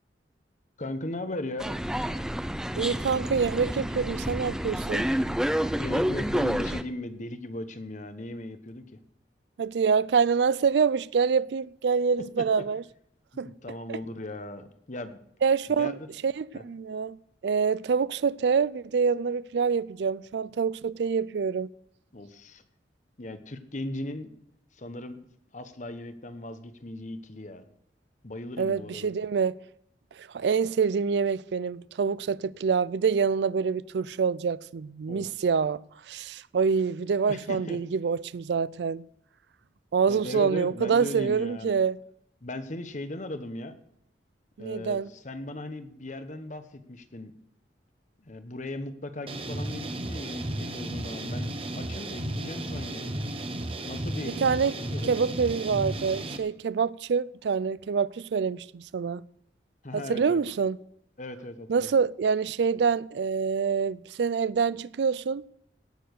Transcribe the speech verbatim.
Kanka ne haber ya? İyi kanka, yemek yapıyordum, sen ne yapıyorsun? Stand clear of the closing doors. Dediğim mi, deli gibi açım ya. Ne yemeği yapıyordun ki? Hadi ya, kaynanan seviyormuş, gel yapayım, gel yeriz beraber. Tamam olur ya. Ya Ya şu an nerede? şey yapıyorum ya. Ee, tavuk sote, bir de yanına bir pilav yapacağım. Şu an tavuk soteyi yapıyorum. Of. Yani Türk gencinin sanırım asla yemekten vazgeçmeyeceği ikili ya. Bayılırım bu Evet, bir arada. şey değil mi? En sevdiğim yemek benim. Tavuk sote pilav. Bir de yanına böyle bir turşu olacaksın. Of. Mis ya. Ay, bir de var, şu an deli gibi açım zaten. Ağzım Evet evet sulanıyor. O evet, ben kadar de öyleyim seviyorum ya. ki. Ben seni şeyden aradım ya. Ee, Neden? sen bana hani bir yerden bahsetmiştin. Ee, buraya mutlaka git falan demiştin ya, yemek istiyorum falan. Ben açım gideceğim sanki. Nasıl Bir bir tane kebap evi vardı. Şey, kebapçı, bir tane kebapçı söylemiştim sana. Ha, evet Hatırlıyor evet. musun? Evet evet hatırlıyorum. Nasıl yani, şeyden eee sen evden çıkıyorsun.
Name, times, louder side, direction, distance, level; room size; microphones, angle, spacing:
voice 1, 0.8-1.7 5.8-9.0 13.4-15.2 15.8-16.1 16.5-16.6 22.1-22.6 23.2-24.3 24.7-25.2 25.5-27.6 28.2-29.1 35.1-35.5 37.3-37.8 40.1-41.8 42.4-43.8 44.6-47.3 48.2-53.2 53.8-55.1 59.8-60.4 61.2-61.9, left 1 dB, 45° left, 1.1 m, -38 dB
sound 1, 1.6-6.8, equal, 5° right, 0.5 m, -29 dB
voice 2, 2.8-5.1 9.6-12.8 13.4-13.5 13.9-14.0 15.4-15.9 16.2-17.2 17.4-21.7 28.6-29.6 30.2-35.8 36.1-39.0 39.9-42.0 44.6-45.1 54.3-54.7 55.1-59.2 59.9-60.8 61.7-65.4, right 5 dB, 70° right, 0.4 m, -26 dB
sound 2, 49.3-56.4, right 1 dB, 30° right, 1.2 m, -34 dB
17.5 x 6.9 x 6.7 m
head